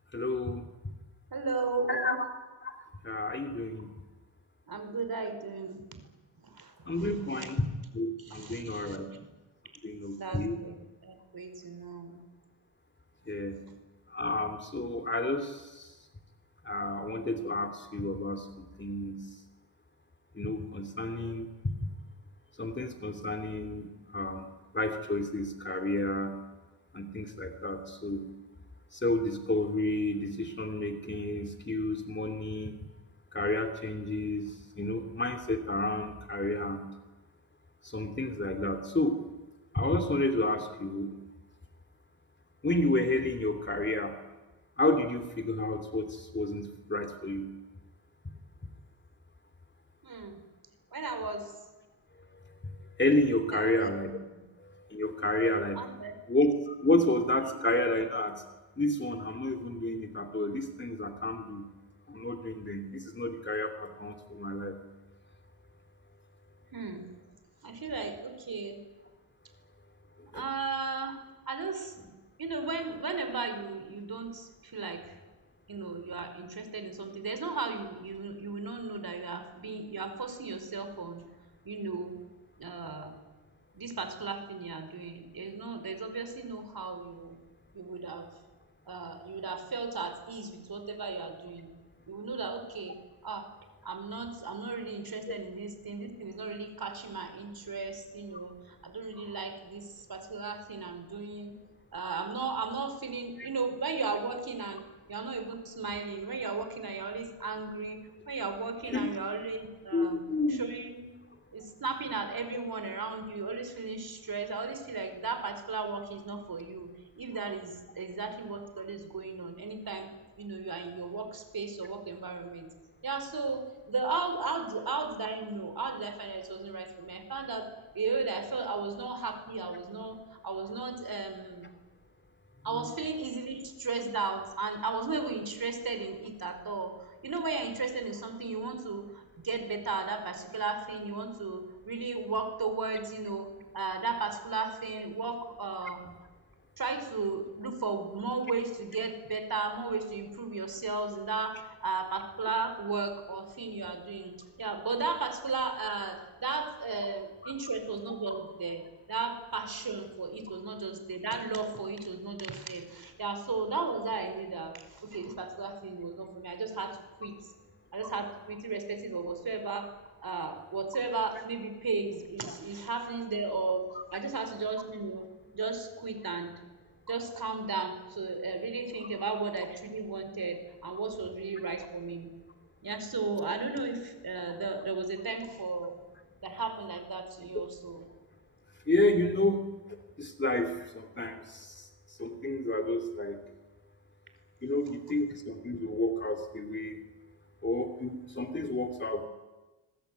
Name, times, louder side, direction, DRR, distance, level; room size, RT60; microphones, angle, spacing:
voice 1, 0.1-0.6 1.9-2.2 2.6-2.7 3.0-3.9 6.9-7.6 7.9-9.1 9.8-10.6 13.3-13.6 14.1-15.5 16.7-19.2 20.4-21.5 22.6-23.9 24.1-24.4 24.7-26.3 26.9-28.2 29.0-32.8 33.3-34.5 34.8-36.8 37.9-39.1 39.7-41.1 42.6-44.1 44.8-46.0 46.3-47.4 53.0-54.2 54.9-55.8 56.3-58.3 58.8-61.6 62.1-64.7 70.3-70.4 108.8-109.1 109.9-110.7 132.7-132.9 157.4-157.5 172.5-172.6 188.9-189.6 190.2-191.7 192.2-193.4 194.6-197.0 197.6-199.3, left 1 dB, 20° left, 7 dB, 3.0 m, -30 dB
voice 2, 1.3-2.2 4.7-5.8 6.4-7.1 7.4-7.5 8.3-9.2 10.2-10.7 11.0-12.2 50.0-50.4 50.9-51.5 53.5-53.9 54.3-54.4 55.8-56.1 57.5-57.6 66.7-67.1 67.6-68.8 70.3-71.2 71.5-71.9 72.4-75.0 75.7-81.2 81.7-82.2 82.6-83.1 83.7-87.4 87.7-88.3 88.9-91.7 92.1-93.0 93.2-93.5 93.8-98.6 98.8-101.6 101.9-104.8 105.1-108.0 108.3-110.2 110.6-111.0 111.5-116.9 117.2-120.1 120.4-122.7 123.0-127.7 127.9-130.2 130.4-131.7 132.6-143.5 143.7-146.0 146.8-158.8 159.1-167.3 167.9-169.9 170.2-173.8 174.1-175.2 175.5-176.5 177.1-182.3 182.8-186.0 186.4-188.0, right 4 dB, 45° right, 8 dB, 5.2 m, -35 dB
25.5 x 22.5 x 9.4 m, 1.1 s
cardioid pair, 80°, 48 cm